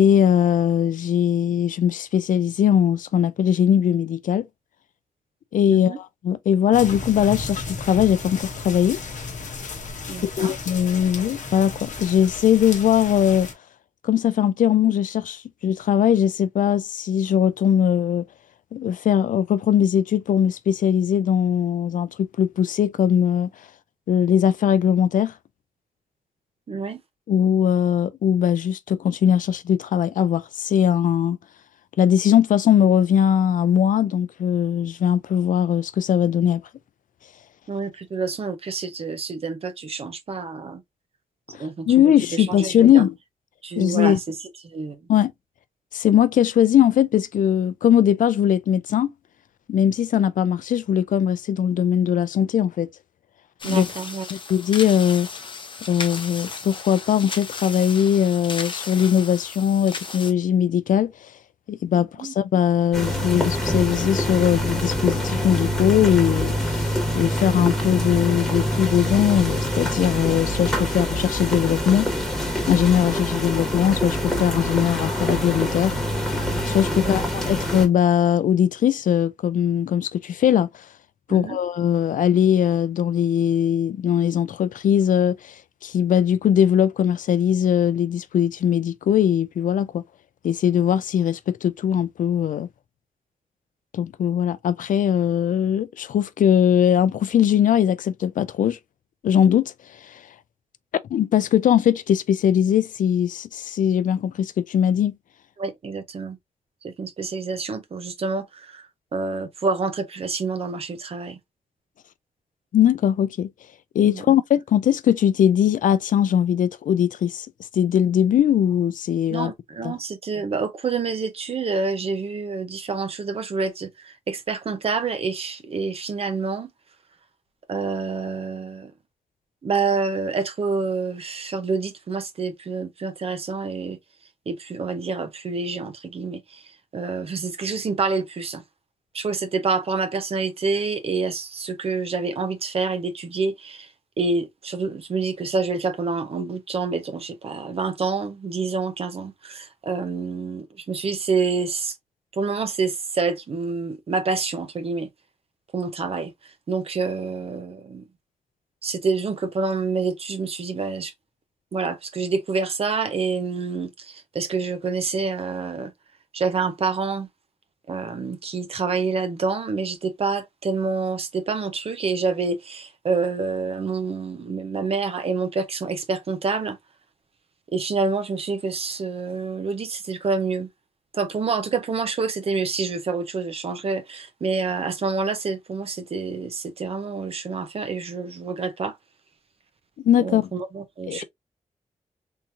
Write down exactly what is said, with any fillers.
et heu, j'ai je me suis spécialisée en ce qu'on appelle génie biomédical et Mmh mh. heu et voilà, du coup, bah, là, je cherche du travail, j'ai pas encore travaillé et D'accord. heu, voilà, quoi. J'essaie de voir, heu, comme ça fait un petit moment que je cherche du travail, je sais pas si je retourne, heu heu, faire reprendre mes études pour me spécialiser dans un truc plus poussé comme, heu heu, les affaires réglementaires Ouais. ou heu, ou bah, juste continuer à chercher du travail, à voir. C'est un la décision de toute façon me revient à moi donc heu, je vais un peu voir, heu, ce que ça va donner après. Ouais, puis de toute façon, au pire, si te si tu aimes pas, tu changes pas, heu, enfin, Oui, tu oui, je refais des suis changer, je veux dire. passionnée. Tu voilà, C'est c'est si tu ouais, c'est moi qui a choisi, en fait, parce que comme au départ, je voulais être médecin, même si ça n'a pas marché, je voulais quand même rester dans le domaine de la santé, en fait. Donc d'accord, ouais. je m'étais dit, heu heu, pourquoi pas, en fait, travailler, heu, sur l'innovation, la technologie médicale et bah, pour ça, bah, je vais me spécialiser sur, heu, des dispositifs médicaux et et faire un peu de de tout dedans, heu, c'est-à-dire, heu, soit je peux faire recherche et développement, ingénieur recherche et développement, soit je peux faire ingénieur affaires réglementaires, soit je peux carrément être, bah, auditrice, heu, comme comme ce que tu fais là, Mmh pour, mh. heu, aller, heu, dans les dans les entreprises, heu, qui, bah, du coup développent, commercialisent, heu, les dispositifs médicaux et puis voilà quoi. Essayer de voir s'ils respectent tout un peu, heu, donc heu, voilà. Après, heu, je trouve qu'un profil junior, ils acceptent pas trop, j j'en doute. Parce que toi, en fait, tu t'es spécialisée si si si j'ai bien compris ce que tu m'as dit? Oui, exactement. J'ai fait une spécialisation pour justement, heu, pouvoir rentrer plus facilement dans le marché du travail. D'accord, OK. Et toi, Voilà. en fait, quand est-ce que tu t'es dit: «Ah tiens, j'ai envie d'être auditrice»? C'était dès le début ou c'est un Non, peu plus non, tard? c'était, bah, au cours de mes études, heu, j'ai vu, heu, différentes choses. D'abord, je voulais être expert comptable et fi et finalement, heu, bah, heu, être, heu, faire de l'audit pour moi, c'était plus plus intéressant et et plus, on va dire, «plus léger» entre guillemets. Heu, enfin, c'est quelque chose qui me parlait le plus, hein. Je trouvais que c'était par rapport à ma personnalité et à ce que j'avais envie de faire et d'étudier et surtout, je me dis que ça, je vais le faire pendant un un bout de temps, mettons, je sais pas, vingt ans, dix ans, quinze ans. Hem, je me suis dit: «C'est c pour le moment, c'est ça va être m ma passion» entre guillemets, pour mon travail. Donc heu, c'était disons que pendant mes études, je me suis dit: «Bah, je» voilà, parce que j'ai découvert ça et mmh, parce que je connaissais, heu, j'avais un parent, hem, qui travaillait là-dedans, mais j'étais pas tellement c'était pas mon truc et j'avais, heu, mon ma mère et mon père qui sont experts comptables et finalement, je me suis dit que ce l'audit, c'était quand même mieux. Enfin, pour moi, en tout cas, pour moi, je trouvais que c'était mieux. Si je veux faire autre chose, je changerai, mais heu, à ce moment-là, c'est pour moi, c'était c'était vraiment le chemin à faire et je je regrette pas. Heu, D'accord. pour le moment, j'ai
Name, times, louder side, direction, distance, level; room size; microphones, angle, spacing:
voice 1, 0.0-4.5 5.5-9.0 10.2-13.5 14.0-18.2 18.7-23.5 24.1-25.3 27.3-31.4 32.0-36.6 41.5-43.1 43.8-44.2 45.1-45.3 45.9-49.1 49.7-52.9 53.6-53.9 54.3-55.3 55.9-61.1 61.7-72.1 72.7-76.0 76.7-80.7 81.3-85.5 85.8-90.0 90.4-92.7 93.9-98.8 99.2-99.7 101.1-105.1 112.7-113.5 113.9-117.5 117.7-119.5 119.8-119.9 190.0-190.5 191.1-191.2, left 9 dB, 90° left, 0.4 m, -20 dB
voice 2, 5.7-6.0 10.1-10.6 26.7-27.0 37.7-40.8 41.6-41.9 42.3-43.0 43.6-44.2 44.6-45.0 53.6-54.3 61.9-62.3 77.0-77.2 81.3-81.6 105.6-106.4 106.8-108.8 109.1-111.4 114.0-114.2 119.3-126.7 127.7-128.9 129.6-134.0 134.5-136.6 136.9-138.6 139.1-143.9 144.2-151.9 152.4-155.1 155.7-156.3 156.7-158.0 158.8-161.1 161.7-165.9 166.3-167.3 167.9-176.8 177.7-180.7 181.1-188.9 190.2-191.2, right 4 dB, 50° right, 0.7 m, -27 dB
sound 1, 6.7-13.5, left 4 dB, 70° left, 0.9 m, -34 dB
sound 2, 53.6-60.3, left 4 dB, 40° left, 0.7 m, -35 dB
sound 3, 62.9-77.9, equal, 5° left, 1.2 m, -25 dB
3.6 x 2.9 x 2.6 m
wide cardioid pair, 170°, 13 cm